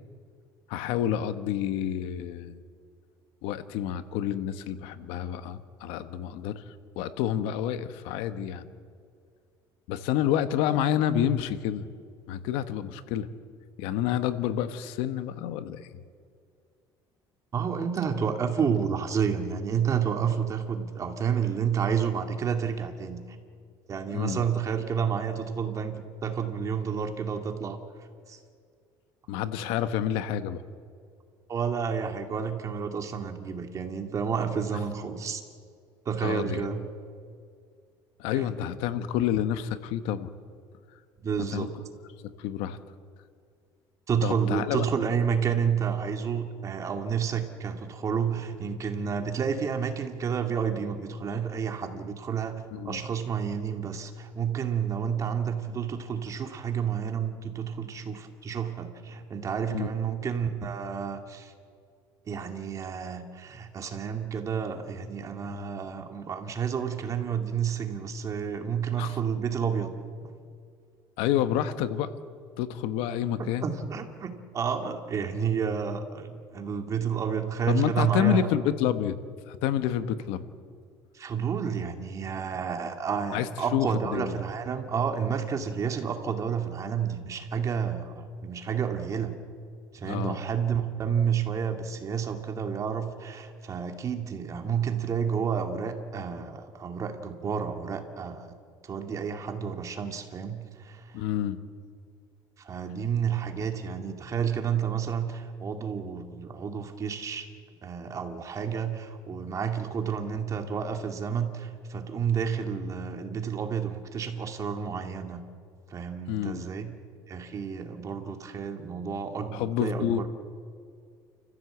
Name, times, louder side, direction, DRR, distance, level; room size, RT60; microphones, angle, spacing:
voice 1, 0.7-2.6 3.4-6.6 7.0-8.7 9.9-11.9 12.3-13.3 13.8-15.9 24.1-24.5 29.3-30.6 36.2-36.8 38.2-40.3 41.5-41.7 42.4-42.8 44.2-44.8 52.7-53.0 59.7-59.9 69.0-69.2 71.2-72.1 72.6-73.7 77.7-79.2 79.5-80.4 83.3-84.4 90.0-90.4 101.1-101.6 116.3-116.6 119.5-120.3, left 10 dB, 90° left, 11 dB, 1.2 m, -29 dB
voice 2, 17.5-23.2 23.9-27.8 28.3-28.4 31.5-35.4 36.1-36.8 38.3-38.5 41.2-41.7 44.1-61.5 62.3-69.9 70.2-70.3 73.4-78.5 81.1-89.3 89.9-98.5 98.8-101.1 102.6-107.5 107.8-115.4 115.9-116.9 117.3-120.3, right 7 dB, 35° right, 5 dB, 2.3 m, -30 dB
29.0 x 15.0 x 8.1 m, 2.3 s
cardioid pair, 125°, 9 cm